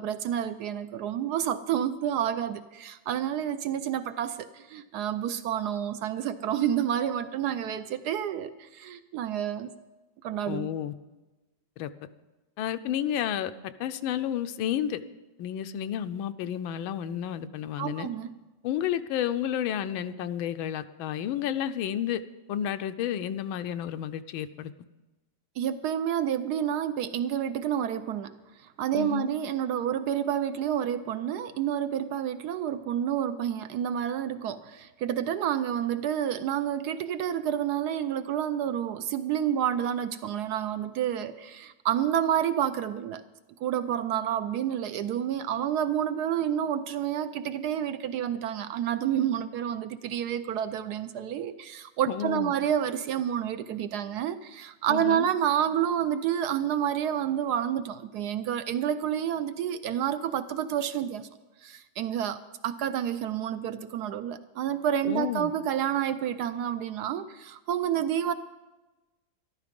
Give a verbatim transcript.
பிரச்சனை இருக்கு. எனக்கு ரொம்ப சத்தம் வந்து ஆகாது. அதனால இந்த சின்ன சின்ன பட்டாசு, அ புஸ்வானம், சங்கு சக்கரம் இந்த மாரி மட்டும் நாங்க வச்சுட்டு நாங்க ஓ! கொண்டாடுவோம். சிறப்பு. அ இப்ப நீங்க பட்டாசுனாலும் சேர்ந்து நீங்க சொன்னீங்க அம்மா, பெரியம்மாலாம் ஒண்ணா இது பண்ணுவாங்கன்னு. ஆமாங்க. உங்களுக்கு உங்களுடைய அண்ணன், தங்கைகள், அக்கா இவங்கலாம் சேர்ந்து கொண்டாடுறது எந்த மாதிரியான ஒரு மகிழ்ச்சி ஏற்படுத்தும்? எப்பயுமே அது எப்படின்னா, இப்ப எங்க வீட்டுக்கு நான் ஒரே பொண்ணு. அதே ம்ஹ்ம். மாரி என்னோட ஒரு பெரியப்பா வீட்லயும் ஒரே பொண்ணு. இன்னொரு பெரியப்பா வீட்ல ஒரு பொண்ணு, ஒரு பையன். இந்த மாரி தான் இருக்கோம். கிட்டத்தட்ட நாங்க வந்துட்டு நாங்க கிட்ட கிட்ட இருக்கிறதுனால எங்களுக்குள்ள அந்த ஒரு சிப்லிங் பாண்ட் தான்னு வச்சுக்கோங்களேன். நாங்க வந்துட்டு அந்த மாரி பார்க்கறது இல்ல. கூட பொறந்தானா அப்படின்னு இல்ல. எதுவுமே அவங்க மூணு பேரும் இன்னும் ஒற்றுமையா கிட்ட கிட்டயே வீடு கட்டி வந்துட்டாங்க. அண்ணா, தம்பி மூணு பேரும் வந்துட்டு பிரியவே கூடாது அப்படின்னு சொல்லி, ஓ! ஒட்டுன மாரியே வரிசையா மூணு வீடு கட்டிட்டாங்க. ம்ஹ்ம். அதனால நாங்களும் வந்துட்டு அந்த மாரியே வந்து வளர்ந்துட்டோம். இப்ப எங்க எங்களுக்குள்ளேயே வந்துட்டு எல்லாருக்கும் பத்து, பத்து வருஷம் வித்தியாசம். எங்க அக்கா, தங்கைகள் மூணு பேர்த்துக்கும் நடுவுல. அது இப்ப ரெண்டு ஓ! அக்காவுக்கு கல்யாணம் ஆகி போயிட்டாங்க அப்டின்னா, அவங்க இந்த தீபாவளி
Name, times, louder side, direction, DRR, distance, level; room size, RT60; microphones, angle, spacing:
voice 1, 0.0-9.7 10.2-10.7 17.8-18.3 25.6-28.3 28.6-43.2 43.6-61.3 61.6-68.3, right 10 dB, 75° right, 12 dB, 0.9 m, -29 dB
voice 2, 10.5-10.9 11.8-11.9 12.6-15.0 15.4-18.1 18.6-22.2 22.5-24.7 28.9-29.3 52.1-52.5 54.9-55.3 65.1-65.5, left 10 dB, 90° left, 10 dB, 1.4 m, -31 dB
13.0 x 12.0 x 5.2 m, 1.1 s
omnidirectional pair, 2.2 m